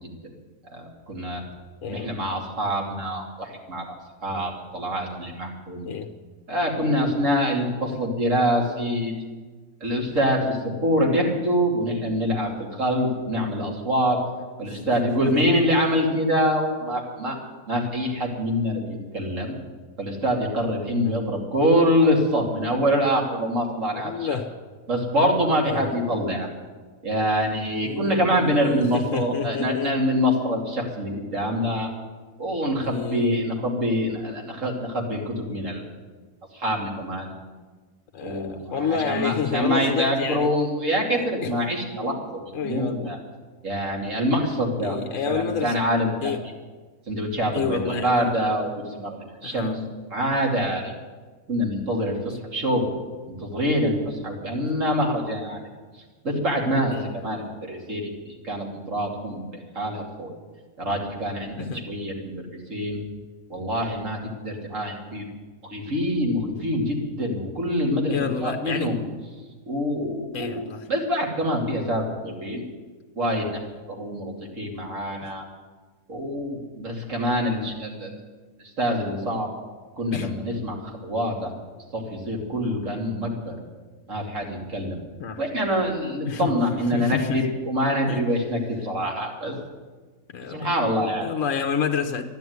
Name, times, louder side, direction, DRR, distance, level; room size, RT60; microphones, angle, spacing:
voice 1, 0.7-1.4 1.9-4.0 4.2-5.9 6.5-9.1 9.8-14.2 14.6-17.4 17.7-19.6 20.0-24.3 24.9-26.5 27.0-31.9 32.4-35.8 36.5-37.3 38.2-42.2 42.6-43.2 43.6-45.0 45.3-46.3 47.1-49.8 50.1-50.9 51.5-52.9 53.3-55.7 56.2-59.4 59.7-60.3 60.8-63.0 63.5-65.3 65.7-68.9 69.7-72.6 73.2-73.6 73.9-75.4 76.1-78.1 78.8-79.5 80.0-81.5 81.9-83.6 84.1-85.0 85.4-89.6 90.5-91.3, equal, 60° right, 0 dB, 3.1 m, -25 dB
voice 2, 1.8-2.1 5.8-6.1 7.8-8.0 14.7-14.9 15.2-15.7 20.9-21.2 23.9-24.5 25.6-26.2 27.8-30.0 32.8-33.4 38.1-40.5 41.4-41.6 42.5-43.1 44.8-45.8 46.2-46.4 47.5-48.3 49.4-49.8 56.9-57.5 61.6-61.8 68.1-69.0 70.3-70.9 80.1-80.4 85.2-85.4 86.3-87.4 88.1-88.2 90.3-90.7 91.2-92.2, left 6 dB, 65° left, 5 dB, 1.2 m, -29 dB
13.0 x 11.5 x 9.4 m, 1.4 s
omnidirectional pair, 1.5 m